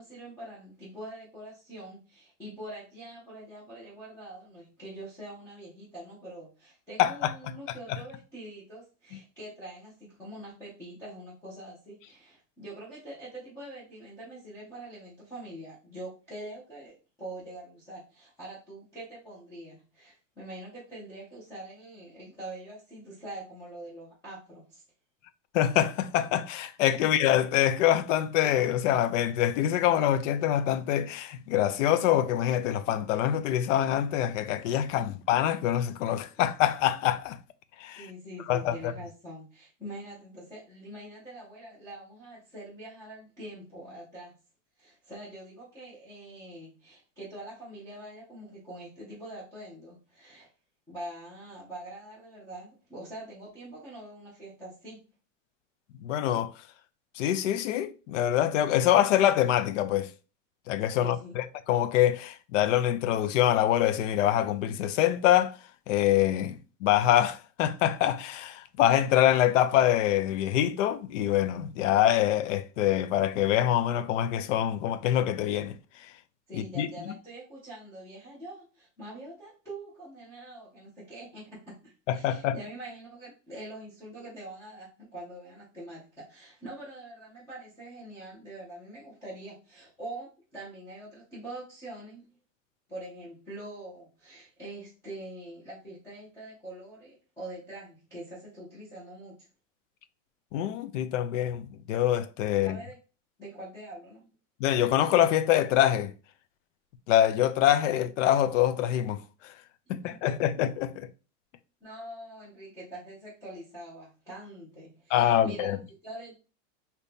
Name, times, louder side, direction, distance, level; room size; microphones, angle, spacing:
voice 1, 0.0-24.8 38.0-44.3 44.8-50.5 50.9-55.0 61.0-61.4 76.5-92.3 92.9-99.4 102.5-103.0 103.4-104.3 109.9-110.2 111.8-115.8 116.0-116.4, right 1 dB, 10° left, 0.6 m, -44 dB
voice 2, 7.0-7.3 7.7-8.0 25.5-37.4 37.8-38.1 38.5-38.9 56.0-56.5 57.2-60.1 60.7-65.5 65.9-75.8 76.6-77.1 82.1-82.6 100.5-102.8 104.6-106.1 107.1-109.2 109.4-109.5 109.9-111.1 115.1-115.8, left 11 dB, 75° left, 0.5 m, -25 dB
2.8 x 2.6 x 3.4 m
supercardioid pair, 170°, 38 cm